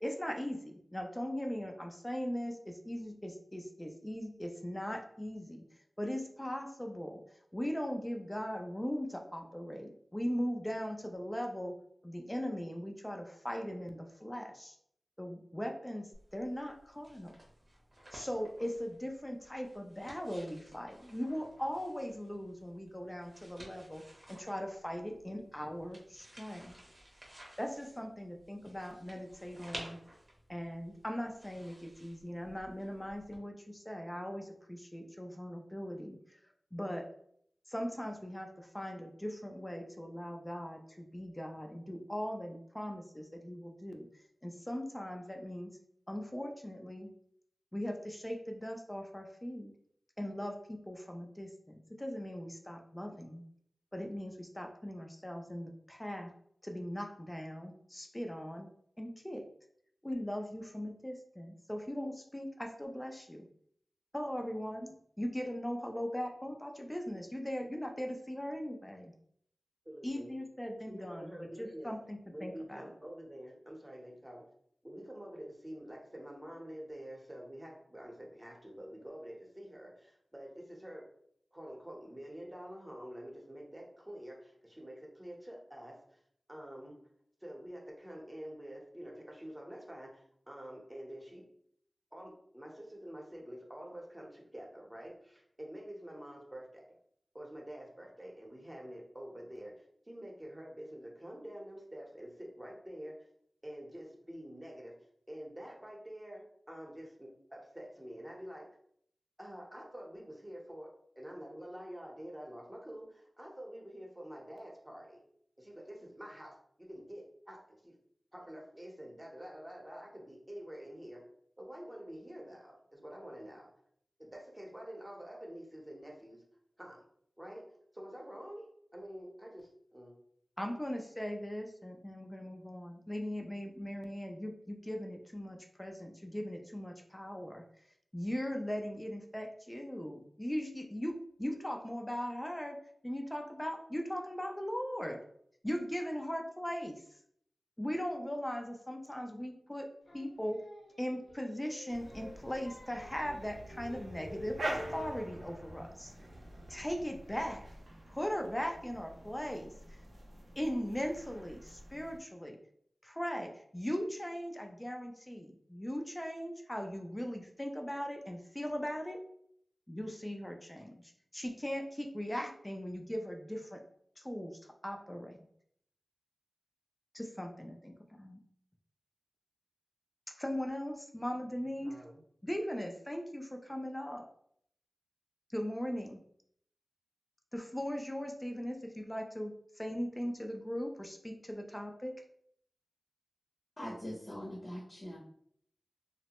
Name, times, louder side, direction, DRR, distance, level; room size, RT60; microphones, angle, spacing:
voice 1, 0.0-5.6 6.0-7.2 7.5-11.7 12.0-14.7 15.2-17.4 18.1-24.0 24.3-26.7 27.6-30.0 30.5-36.4 36.7-37.1 37.7-44.1 44.4-45.8 46.1-47.1 47.7-49.7 50.2-53.4 53.9-56.3 56.6-58.7 59.0-59.4 60.0-63.5 64.1-69.1 70.0-72.9 130.6-137.6 138.1-142.8 143.0-145.2 145.6-147.0 147.8-149.9 150.1-150.6 151.0-156.1 156.7-157.6 158.1-160.0 160.6-162.6 163.0-169.2 169.9-170.9 171.3-173.8 174.2-174.5 174.8-175.4 177.1-178.4 180.4-181.9 182.4-184.3 185.5-186.2 187.5-192.2, equal, 15° left, 3 dB, 0.4 m, -39 dB
sound 1, 16.1-33.4, right 1 dB, 45° right, 0.8 m, -55 dB
voice 2, 69.8-70.3 70.9-71.9 72.3-74.4 74.8-81.1 81.5-86.2 86.5-87.0 87.4-91.4 92.1-96.9 97.3-103.3 103.6-104.9 105.3-108.7 109.4-110.9 111.2-115.2 115.6-117.9 118.3-121.2 121.6-123.7 124.2-126.4 126.8-127.0 127.4-127.7 127.9-128.7 128.9-130.1 181.2-181.5 181.8-182.2, equal, 15° right, -1 dB, 0.8 m, -47 dB
Singing, 150.1-155.3, left 1 dB, 80° left, 0.8 m, -50 dB
sound 2, 151.9-162.2, right 1 dB, 85° right, 0.5 m, -46 dB
voice 3, 193.8-195.2, equal, 50° left, -3 dB, 0.8 m, -42 dB
3.2 x 2.1 x 2.9 m, 0.68 s
wide cardioid pair, 55°, 0 cm